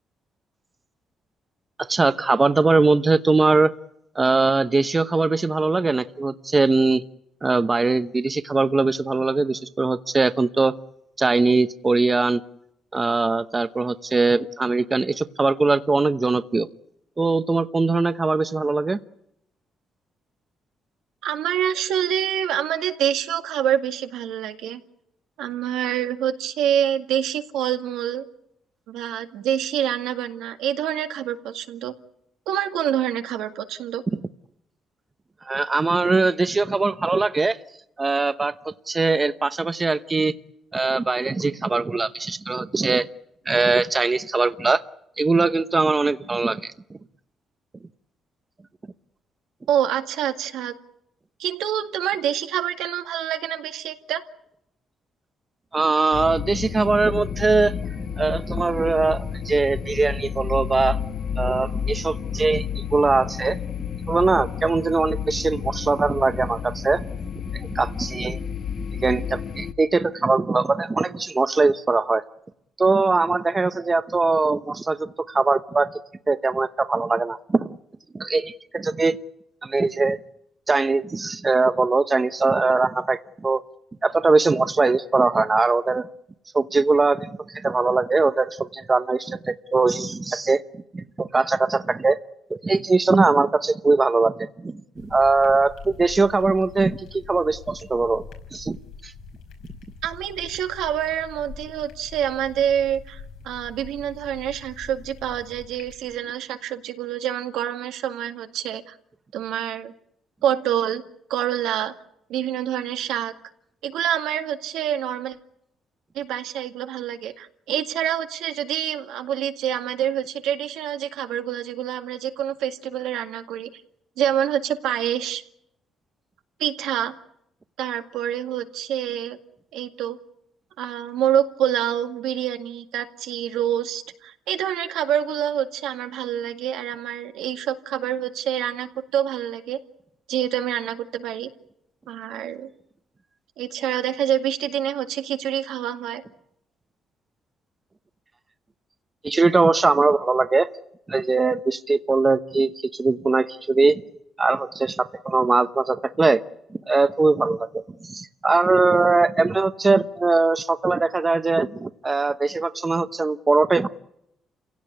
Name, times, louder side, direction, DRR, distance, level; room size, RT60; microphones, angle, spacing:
voice 1, 1.9-3.7 4.1-7.0 7.4-10.7 11.2-12.4 12.9-16.7 17.2-19.0 35.4-37.6 38.0-40.3 40.7-43.1 43.5-44.8 45.2-46.7 55.7-57.7 58.2-61.0 61.3-63.6 64.1-67.0 67.5-68.4 68.9-72.2 72.8-75.9 76.3-77.8 78.1-79.2 79.6-80.2 80.7-83.6 84.0-86.1 86.5-90.6 90.9-92.2 92.5-98.2 98.5-98.8 99.0-99.1 149.2-150.7 151.1-154.0 154.4-156.4 156.9-163.9, right 3 dB, 25° right, 11 dB, 1.0 m, -21 dB
voice 2, 21.2-24.8 25.4-28.2 28.9-31.9 32.5-34.0 49.7-50.7 51.4-54.2 100.0-109.0 109.3-109.9 110.4-111.0 111.3-111.9 112.3-113.3 113.8-115.4 116.1-123.8 124.2-125.4 126.6-127.1 127.8-129.4 129.7-130.2 130.8-139.8 140.3-141.5 142.1-142.7 143.6-146.2, right 10 dB, 90° right, 6 dB, 2.0 m, -26 dB
sound 1, 56.1-69.7, left 7 dB, 55° left, 1.4 m, -31 dB
sound 2, 94.9-106.2, left 5 dB, 85° left, 5.4 m, -44 dB
28.5 x 17.0 x 9.8 m, 0.79 s
cardioid pair, 90°, 0 cm